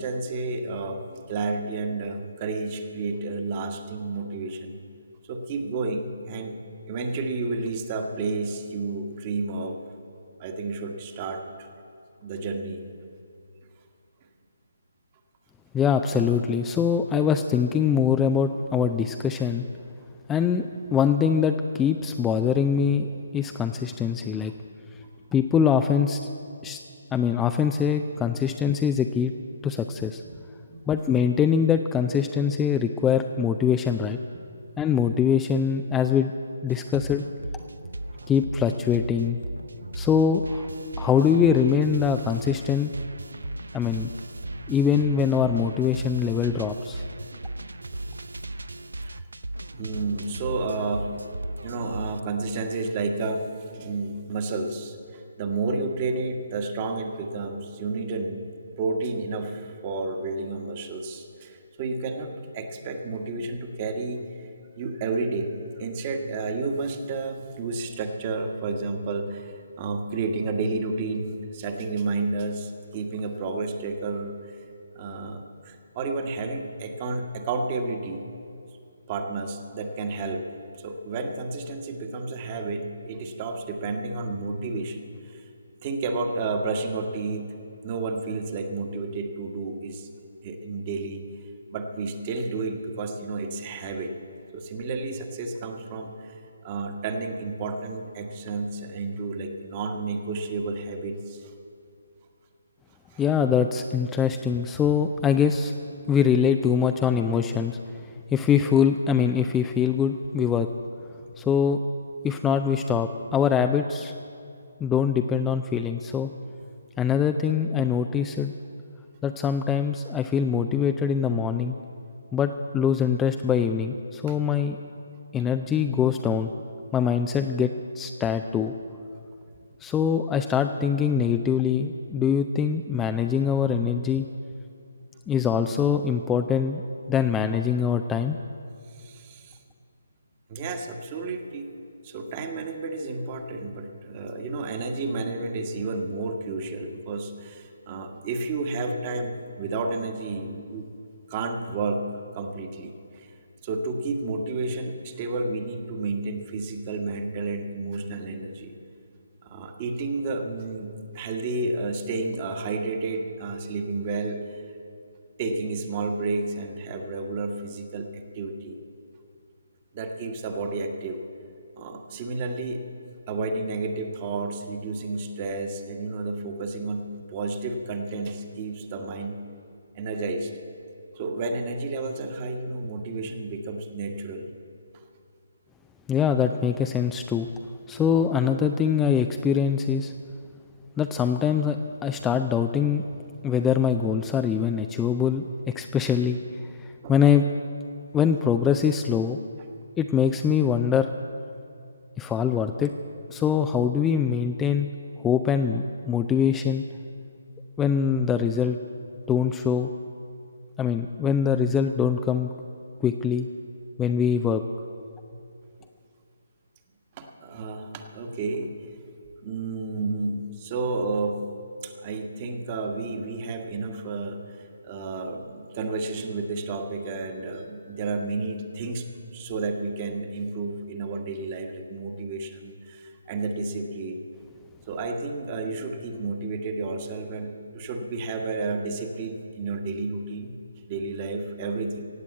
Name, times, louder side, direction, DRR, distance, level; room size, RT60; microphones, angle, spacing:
voice 1, 0.0-4.8 5.2-6.6 6.9-9.8 10.4-11.7 12.2-12.8 30.2-31.1 49.1-49.2 49.7-51.1 51.6-58.4 58.8-64.5 64.7-74.6 74.9-78.2 79.1-80.4 80.8-85.0 85.2-85.4 85.8-87.5 87.8-90.1 90.4-91.2 91.7-94.1 94.5-101.5 103.1-103.2 124.3-124.4 139.0-139.6 140.5-141.7 142.0-150.9 151.3-152.0 152.3-153.3 153.6-158.7 159.4-164.6 165.4-168.8 169.9-171.2 171.8-172.8 173.3-179.4 179.9-180.5 181.1-184.5 197.0-197.3 217.2-218.7 219.4-221.4 221.8-229.1 229.3-234.2 234.9-240.6 240.9-242.0, right 3 dB, 30° right, 5 dB, 1.4 m, -31 dB
voice 2, 15.7-19.6 20.3-24.5 25.3-26.2 26.6-26.8 27.1-29.3 29.6-30.2 30.9-34.2 34.8-36.3 36.6-37.2 38.3-39.4 39.9-40.7 41.0-42.9 43.7-44.1 44.7-47.0 103.2-105.7 106.1-107.8 108.3-110.7 111.4-111.8 112.2-114.1 114.8-116.3 117.0-118.5 119.2-121.8 122.3-124.8 125.3-126.5 126.9-127.7 128.0-128.7 129.8-134.3 135.3-138.4 186.1-187.5 187.9-190.1 191.0-191.8 192.0-193.0 193.4-196.4 196.8-197.4 198.1-199.4 200.0-201.1 202.2-202.9 203.3-204.9 205.2-206.8 207.8-208.8 209.3-209.9 210.8-212.5 213.0-213.5 214.0-214.6, left 7 dB, 10° left, 7 dB, 0.4 m, -23 dB
sound 1, 36.7-52.2, right 1 dB, 70° right, 0.6 m, -36 dB
16.5 x 8.3 x 8.3 m, 2.5 s
figure-of-eight pair, 145°, 0 cm